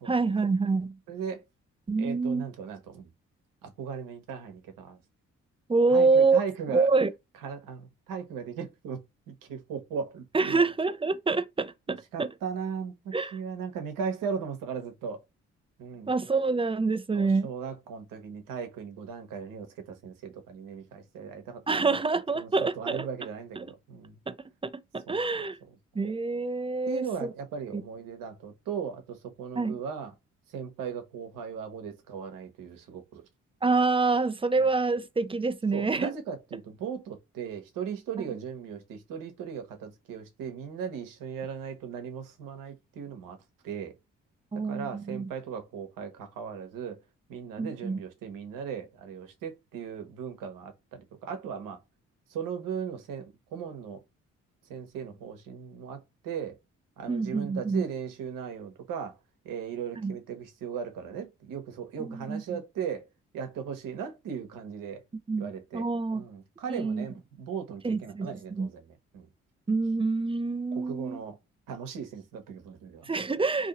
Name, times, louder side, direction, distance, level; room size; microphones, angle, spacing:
voice 1, 0.0-1.0 1.9-2.5 5.7-6.4 6.7-7.1 10.3-12.3 13.1-13.4 16.1-17.5 21.7-23.1 23.6-23.7 24.3-24.4 24.6-25.6 25.9-27.3 27.7-27.8 29.6-29.8 33.6-36.1 44.5-45.3 47.6-48.0 57.1-57.8 60.0-60.1 62.0-62.6 65.3-65.5 65.7-66.2 66.7-67.1 67.8-68.7 69.7-71.2 73.1-73.7, right 4 dB, 15° right, 0.5 m, -26 dB
voice 2, 1.1-1.4 2.0-3.1 3.6-5.0 5.9-6.9 7.4-10.7 12.1-15.2 15.8-16.1 17.1-21.9 22.3-24.2 25.1-25.2 26.9-30.1 30.5-33.2 35.7-43.4 43.6-43.9 44.5-47.0 47.3-51.8 52.3-54.0 54.7-56.6 57.0-59.2 59.4-63.1 63.3-65.0 65.4-65.9 66.1-68.8 69.1-69.3 70.7-71.4 71.7-73.1, right 7 dB, 75° right, 1.1 m, -37 dB
3.0 x 2.7 x 4.0 m
hypercardioid pair, 45°, 34 cm